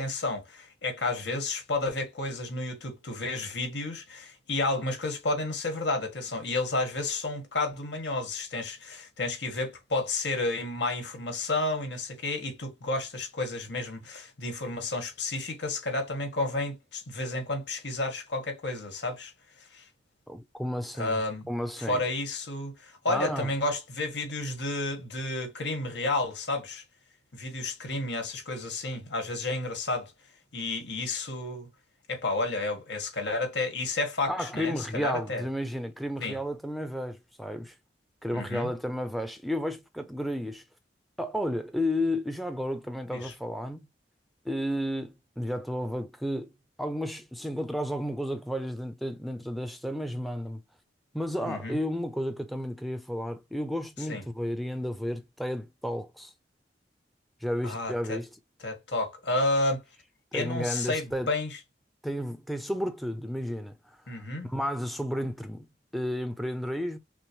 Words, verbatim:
Atenção, é que às vezes pode haver coisas no YouTube que tu vês vídeos e algumas coisas podem não ser verdade, atenção. E eles às vezes são um bocado manhosos, tens, tens que ir ver porque pode ser má informação e não sei o quê, e tu que gostas de coisas mesmo de informação específica, se calhar também convém de vez em quando pesquisares qualquer coisa, sabes? Como assim? Como assim? Fora isso, olha, Ah, também gosto de ver vídeos de, de crime real, sabes? Vídeos de crime e essas coisas assim. Às vezes é engraçado. E, e isso, epá, olha, é, é se calhar até. Isso é ah, factos, né? crime Se calhar real. Mas até. imagina, crime Sim. real eu também vejo, sabes? Crime real eu Uhum. também vejo. E eu vejo por categorias. Ah, olha, eh, já agora que também estás a Diz. falar, eh, já estou a ver que algumas, se encontrares alguma coisa que valhas dentro, dentro destes temas, manda-me. Mas ah, é Uhum. uma coisa que eu também queria falar. Eu gosto muito Sim. de ver e ando a ver TED Talks. Já viste? Ah, Já TED, viste? TED Talk. Ah, eu Tem não grandes sei TED. bem. Tem, tem sobretudo, imagina, Uhum. mais sobre entre, eh, empreendedorismo.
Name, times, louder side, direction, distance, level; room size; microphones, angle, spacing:
voice 1, 0.0-19.3 19.7-19.8 20.9-21.4 21.8-26.8 27.3-30.1 30.5-31.7 32.1-35.4 36.2-36.4 38.3-38.7 43.1-43.3 51.4-51.8 54.1-54.2 57.6-58.2 58.6-59.8 60.3-61.6 64.1-64.5, left 2 dB, 90° left, 1.7 m, -31 dB
voice 2, 20.3-22.0 23.1-23.5 34.3-37.7 38.2-40.6 41.2-43.9 44.5-46.5 46.8-50.6 51.1-56.3 57.4-58.3 60.3-61.3 62.0-64.0 64.4-65.7 65.9-67.0, equal, ahead, 0.5 m, -32 dB
6.0 x 2.0 x 3.0 m
head